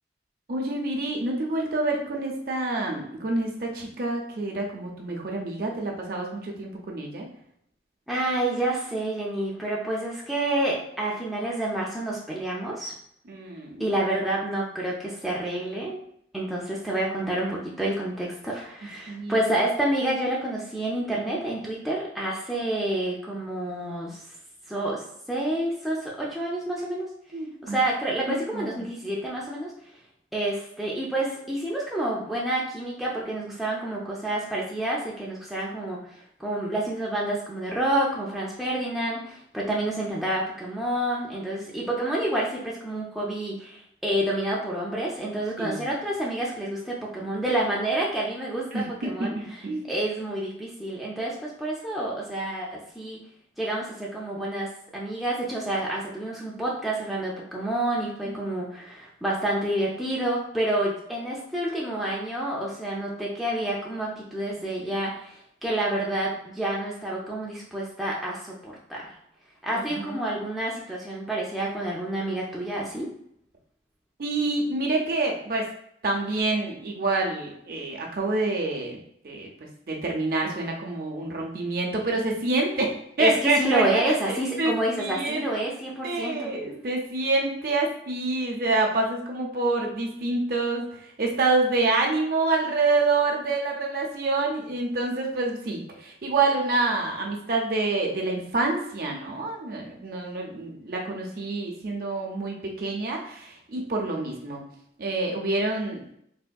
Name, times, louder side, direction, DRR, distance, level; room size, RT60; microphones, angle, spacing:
voice 1, 0.5-7.3 13.3-13.9 19.1-19.4 27.3-27.8 28.3-28.8 45.6-45.8 48.7-49.9 69.7-70.2 74.2-75.7 76.0-79.0 79.2-79.5 79.9-85.5 86.0-90.9 91.2-104.6 105.0-106.1, right 2 dB, 50° right, 0 dB, 0.5 m, -27 dB
voice 2, 8.1-12.9 13.8-16.0 16.3-24.2 24.7-27.1 27.6-29.7 30.3-49.6 49.9-53.2 53.6-69.1 69.6-73.1 83.2-86.5, right 1 dB, ahead, -5 dB, 0.4 m, -28 dB
3.4 x 2.5 x 2.2 m, 0.71 s
head